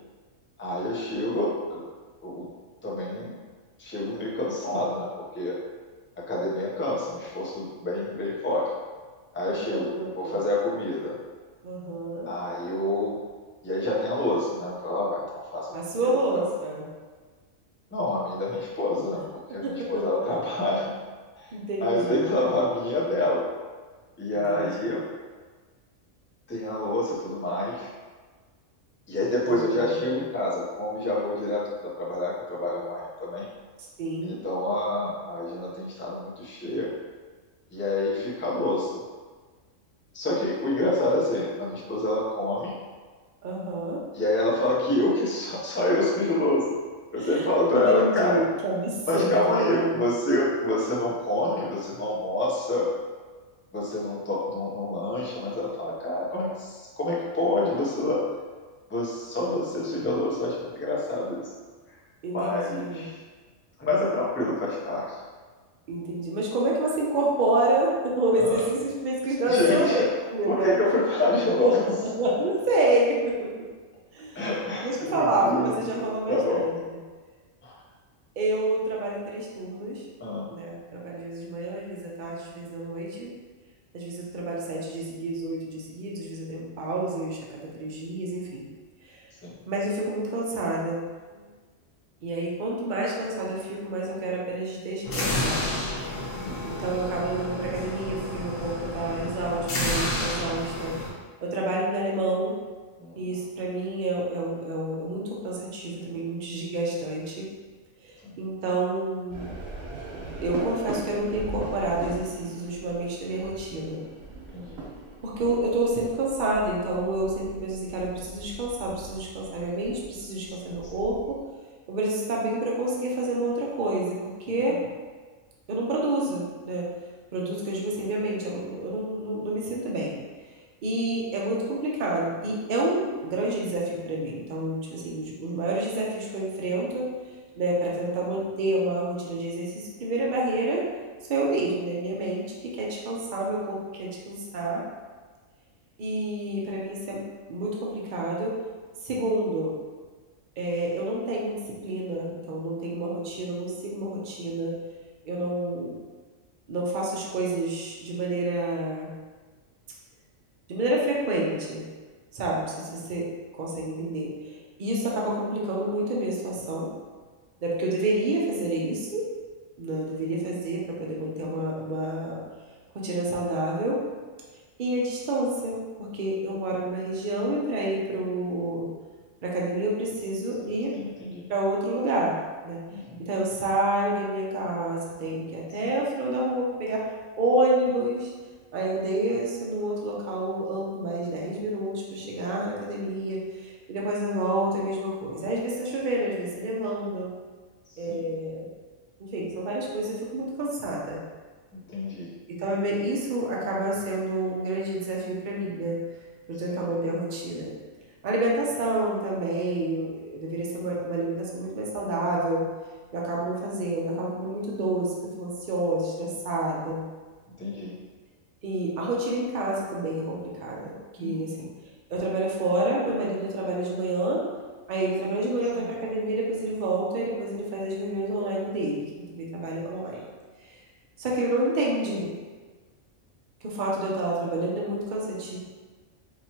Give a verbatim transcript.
Ah, eu chego eu eu também chego meio cansado, né, porque a academia cansa, um esforço bem bem forte. Aí eu chego, vou fazer a comida, aí eu e aí já tem a louça, né, pra lavar, então eu faço a A sua comida. louça? Não, a minha e da minha esposa, né, porque a minha esposa ela trabalha, aí eu tenho que Entendi. lavar a minha e a dela. E Entendi. aí tem a louça, tudo mais. E aí depois eu já chego em casa, como já vou direto pra trabalhar, que eu trabalho online também, Sim. então a a agenda tem estado muito cheia, e aí fica a louça. Só que o engraçado é assim, a minha esposa ela come e aí ela fala que eu que só só eu sujo louça. Eu sempre falo pra ela: "Cara, Entendi, que mas calma aí, absurdo. você você não come, você não almoça, você não to não não lancha", mas ela fala: "Cara, mas como é que pode, você la voc só você suja a louça", eu acho muito engraçado isso. Mas Entendi. mas é tranquilo, faz parte. Entendi. Mas como é que você incorpora o Hã. exercícios físicos na sua Gente, por que rotina? que eu fui falar de louça? Não sei. Deixa eu falar, porque você já falou Tá bom. bastante. Eu trabalho em três turnos, Hã. né, trabalho às vezes de manhã, às vezes à tarde, às vezes à noite. Às vezes eu trabalho sete dias seguidos, oito dias seguidos, às vezes eu tenho pausas a cada três dias, enfim. Sim. Mas eu fico muito cansada. E aí quanto mais cansada eu fico, mais eu quero apenas descansar. Então eu acabo não indo pra academia, porque meu corpo tá exausto, minha mente tá exausta. Eu trabalho em alemão, e Uhum. isso pra mim é o é o é o muito cansativo também, muito desgastante. Sim. Então, eu confesso que eu não tenho incorporado exercícios ultimamente na minha rotina. Entendi. Porque eu eu tô sempre cansada, então eu sempre penso assim: "Cara, eu preciso descansar, eu preciso descansar minha mente, preciso descansar meu Sim. corpo, eu preciso estar bem pra conseguir fazer uma outra coisa", porque Uhum. eu não produzo, né. Produzo que eu digo assim, minha mente, eu não eu não não não me sinto bem. E é muito complicado, e é um grande desafio pra mim. Então, tipo assim, os os maiores desafios que eu enfrento, né, pra tentar manter uma rotina de exercício, primeira barreira sou eu mesma, né, minha mente que quer descansar, meu corpo quer descansar. E pra mim isso é muito complicado. Segundo, eh, eu não tenho disciplina, então não tenho uma rotina, não sigo uma rotina, eu não não faço as coisas de maneira de maneira frequente, sabe, não sei se você consegue entender. E isso acaba complicando muito a minha situação, né, porque eu deveria fazer isso, né, eu deveria fazer pra poder manter uma uma rotina saudável, e a distância, porque eu moro numa região e pra ir para o pra academia eu preciso Sim, ir entendi. pra outro lugar, né. Uhum. Então eu saio da minha casa, tenho que ir até o final da rua, pegar ônibus, aí eu desço no outro local, ando mais dez minutos pra chegar na academia, e depois eu volto, é a mesma coisa. Aí às vezes tá chovendo, às vezes tá nevando, Sim. eh, enfim, são várias coisas, eu fico muito cansada. Entendi. Então é bem isso acaba sendo um grande desafio pra mim, né, pra eu tentar manter a rotina. A alimentação também, deveria ser uma uma alimentação muito mais saudável, eu acabo não fazendo, eu acabo comendo muito doce, porque eu fico ansiosa, estressada. Entendi. E a rotina em casa também é complicada, porque, Uhum. assim, eu trabalho fora, meu marido trabalha de manhã, aí ele trabalha de manhã, vai pra Sim. academia, depois ele volta e depois ele faz as reuniões online dele, que ele também trabalha online. Só que ele não entende que o fato de eu estar lá trabalhando é muito cansativo.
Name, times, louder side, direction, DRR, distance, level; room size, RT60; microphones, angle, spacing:
voice 1, 0.6-1.8 2.2-2.5 2.8-3.4 3.8-5.6 6.2-8.7 9.3-11.2 12.3-13.2 13.6-15.7 16.0-16.5 17.9-21.0 21.4-23.5 24.2-25.1 26.5-27.9 29.1-33.5 34.2-36.9 37.7-39.0 40.1-42.8 44.1-46.8 47.1-48.4 49.1-53.0 53.7-58.2 58.9-61.5 61.9-62.0 62.3-63.1 63.8-65.2 68.4-68.6 69.5-70.1 70.5-71.9 74.3-76.7 77.6-77.8 80.2-80.5 89.4-89.6 96.4-96.6 103.0-103.3 108.2-108.4 114.5-114.8 120.5-120.9 124.5-124.7 180.6-181.5 182.9-183.2 191.2-191.5 197.9-198.2 201.7-202.3 206.7-206.8 217.6-217.9 221.2-221.7 225.7-225.9, left 1 dB, 15° left, -5 dB, 0.4 m, -27 dB
voice 2, 9.7-10.4 11.6-12.3 15.7-16.9 19.6-20.0 20.3-20.4 21.5-22.3 24.5-24.9 29.5-30.0 34.0-34.4 43.4-44.0 47.2-47.5 47.7-50.0 62.2-63.1 65.9-70.1 70.3-70.8 71.6-71.7 72.2-73.5 74.1-74.5 74.8-76.8 78.4-80.0 80.5-83.3 83.9-88.6 89.1-89.2 89.7-91.0 92.2-95.7 96.6-100.9 101.4-102.5 103.2-107.5 108.0-109.5 110.4-114.0 115.2-121.4 121.9-124.2 124.5-124.8 125.7-126.8 127.3-130.2 130.8-137.1 137.5-140.8 141.3-144.8 146.0-147.2 147.5-148.6 149.0-149.7 150.6-151.5 151.8-154.8 155.2-155.9 156.7-159.1 160.7-161.8 162.3-163.3 163.6-166.9 167.6-169.2 169.8-172.4 172.9-174.0 174.8-178.9 179.4-180.9 181.5-182.4 182.6-182.8 183.2-188.3 188.7-197.3 198.0-198.7 199.2-201.2 202.6-206.0 206.5-207.7 208.2-212.6 213.1-217.0 218.6-220.9 221.2-221.7 222.1-224.5 224.9-229.0 229.3-230.2 231.2-232.3 233.6-235.6, right 1 dB, 45° right, -3 dB, 0.7 m, -28 dB
sound 1, 95.0-101.1, left 1 dB, 80° left, 1.2 m, -30 dB
sound 2, 109.3-121.4, right 3 dB, 90° right, 1.2 m, -40 dB
4.5 x 2.9 x 2.8 m, 1.4 s
omnidirectional pair, 1.3 m